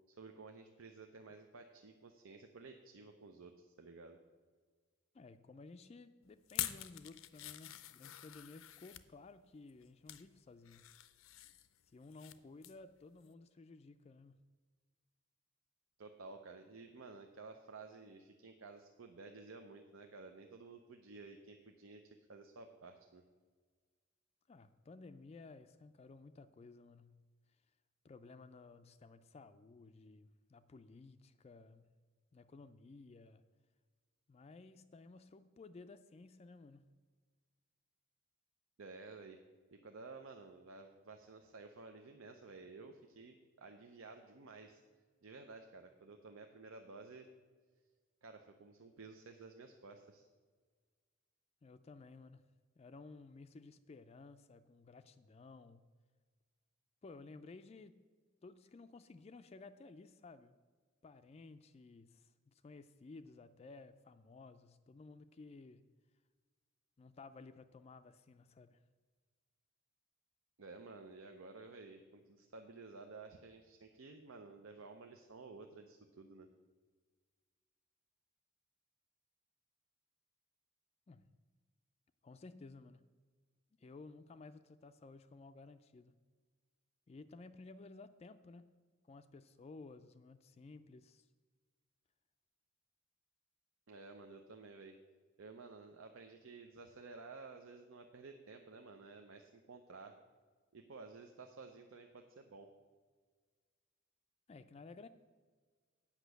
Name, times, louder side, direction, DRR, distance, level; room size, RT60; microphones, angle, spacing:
voice 1, 0.2-4.2 16.0-22.0 22.3-23.2 38.8-39.4 39.7-44.8 45.2-47.3 48.2-50.3 70.6-76.5 93.9-95.0 95.4-100.2 100.7-102.7, right 3 dB, 85° right, 5 dB, 0.6 m, -53 dB
voice 2, 5.1-10.9 11.9-14.4 24.5-27.2 28.0-31.9 32.3-33.4 34.3-36.9 51.6-52.4 52.8-55.9 57.0-58.0 58.4-60.6 61.0-65.9 67.0-68.8 81.1-81.4 82.2-83.0 83.8-86.1 87.1-88.7 89.1-91.3 104.5-105.1, left 3 dB, 30° left, 10 dB, 0.3 m, -56 dB
sound 1, 6.5-9.1 9.7-10.3 10.6-12.4 12.6-12.8 13.2-13.3, left 13 dB, 85° left, 0.5 m, -46 dB
8.2 x 5.9 x 7.9 m, 1.5 s
head